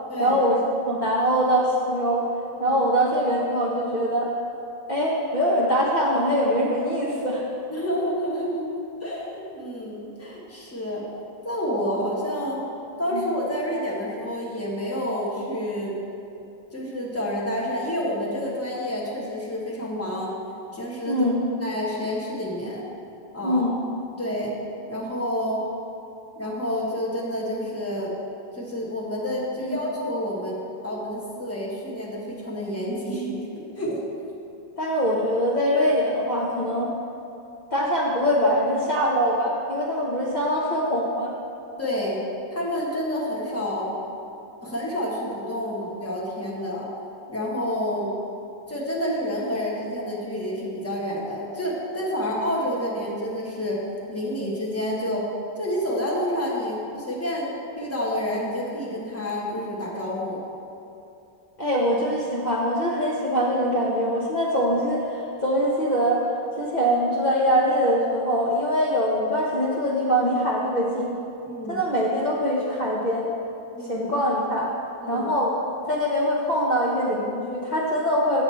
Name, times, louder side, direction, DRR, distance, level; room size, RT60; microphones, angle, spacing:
voice 1, 0.2-0.6 0.8-2.3 2.6-4.3 4.9-7.4 13.1-13.2 21.1-21.5 23.4-23.8 29.6-29.7 34.8-36.9 37.7-41.3 61.6-65.0 65.4-66.2 66.6-71.1 71.7-73.3 73.9-74.7 75.1-75.5 75.9-78.4, equal, 45° left, -5 dB, 1.0 m, -23 dB
voice 2, 7.7-8.7 9.0-11.1 11.4-12.7 13.0-16.0 16.7-20.3 20.7-21.2 21.6-22.8 23.3-23.6 24.2-24.5 24.9-25.7 26.4-28.1 28.5-34.0 41.8-42.2 42.5-43.9 44.6-46.9 47.3-48.1 48.7-53.8 54.1-55.3 55.6-60.4 71.5-71.8 73.7-74.1 75.0-75.3, equal, 15° left, -4 dB, 1.3 m, -29 dB
7.8 x 7.3 x 4.1 m, 2.7 s
omnidirectional pair, 1.0 m